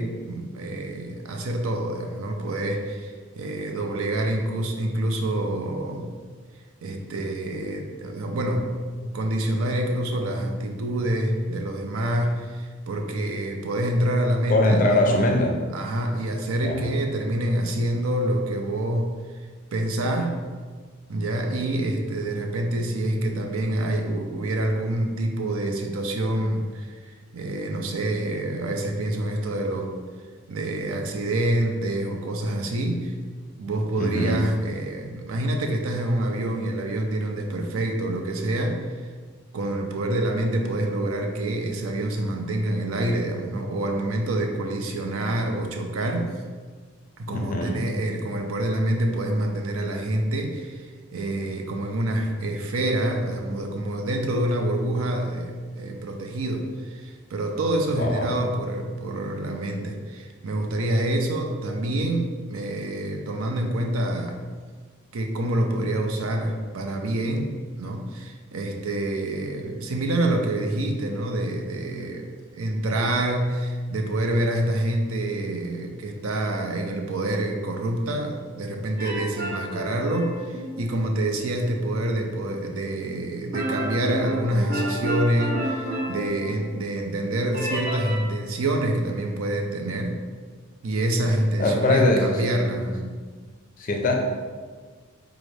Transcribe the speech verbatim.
eh, hacer todo, digamos, ¿no? Poder eh, doblegar incluso, incluso este, bueno, condicionar incluso las actitudes de los demás, porque podés entrar a la Por mente entrar a su y, mente. ajá, y hacer Claro. que terminen haciendo lo que vos pensás, ¿ya? Y este, de repente si es que también hay, hubiera algún tipo de situación, eh, no sé, a veces pienso en esto de los de accidentes o cosas así, vos Ujú. podrías, eh, imagínate que estás en un avión y el avión tiene un desperfecto o lo que sea, con el poder de la mente puedes lograr que ese avión se mantenga en el aire, digamos, ¿no? O al momento de colisionar o chocar, como Ujú. tener, eh, con el poder de la mente puedes mantener a la gente eh, como en una esfera, como, como dentro de una burbuja eh, eh, protegido. Pero todo eso es generado Wow. por, por la mente. Me gustaría eso también, eh, tomando en cuenta que cómo lo podría usar para bien, ¿no? Este, similar a lo que dijiste, ¿no? De, de entrar, de poder ver a esta gente que está en el poder corrupta, de repente desenmascararlo y como te decía, este poder de, poder, de, de cambiar algunas decisiones, de, de entender ciertas intenciones que también puede tener y esas Claro, por intenciones ahí, cambiarlas. si estás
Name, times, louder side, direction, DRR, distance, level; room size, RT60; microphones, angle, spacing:
voice 1, 0.0-6.1 6.8-8.7 9.0-15.3 15.7-19.1 19.7-20.4 21.1-29.9 30.5-33.1 33.6-38.9 39.5-46.3 47.2-64.4 65.1-90.2 90.8-93.2, right 1 dB, 75° right, 2 dB, 0.5 m, -27 dB
voice 2, 14.5-15.6 16.6-16.9 33.9-34.5 47.3-47.9 58.0-58.3 91.6-92.3 93.8-94.1, left 2 dB, 40° left, 2 dB, 0.4 m, -22 dB
sound 1, 79.0-80.9 83.5-86.9 87.5-88.3, equal, 45° right, 0.7 m, -30 dB
5.1 x 2.4 x 3.2 m, 1.5 s
head